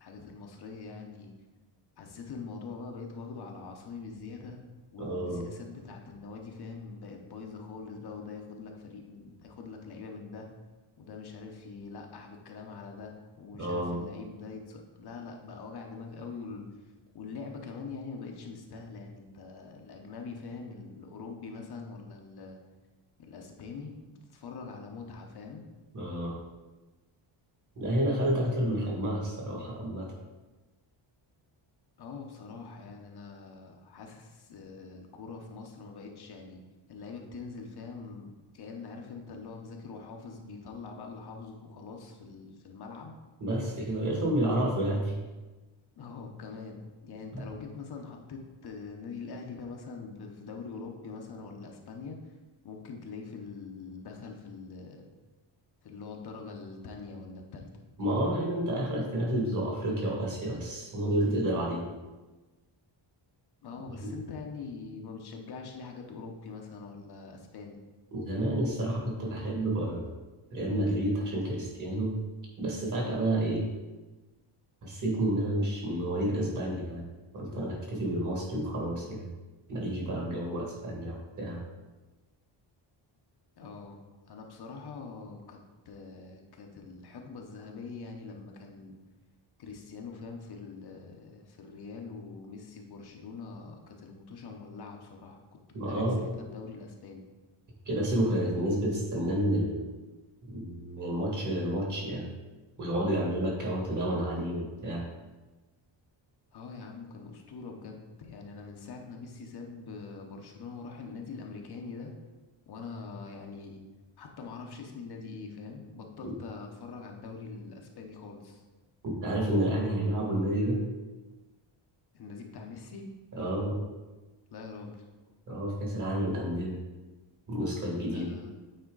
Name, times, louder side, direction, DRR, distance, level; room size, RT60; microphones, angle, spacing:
voice 1, 0.0-1.3 2.0-4.6 4.9-10.5 11.0-16.7 17.1-22.6 23.2-25.7 32.0-36.6 36.9-43.2 46.0-52.2 52.6-55.1 55.8-57.7 63.6-67.8 83.6-84.0 84.3-89.0 89.6-95.6 95.9-97.3 106.5-112.1 112.7-113.8 114.2-118.6 122.1-123.1 124.5-125.0 128.0-128.5, left 4 dB, 55° left, 2 dB, 0.9 m, -43 dB
voice 2, 5.0-5.5 13.6-14.0 25.9-26.4 27.8-30.1 43.4-45.1 47.3-47.4 58.0-62.0 64.0-64.1 68.1-70.1 70.5-72.1 72.6-73.6 74.8-77.1 77.3-79.3 79.7-81.6 95.7-96.2 97.9-99.9 100.5-102.3 102.8-105.0 116.2-116.3 119.2-120.8 123.3-123.8 125.5-126.8 127.5-128.3, right 1 dB, 40° right, -2 dB, 2.1 m, -30 dB
8.8 x 4.3 x 3.9 m, 1.2 s
wide cardioid pair, 175°, 47 cm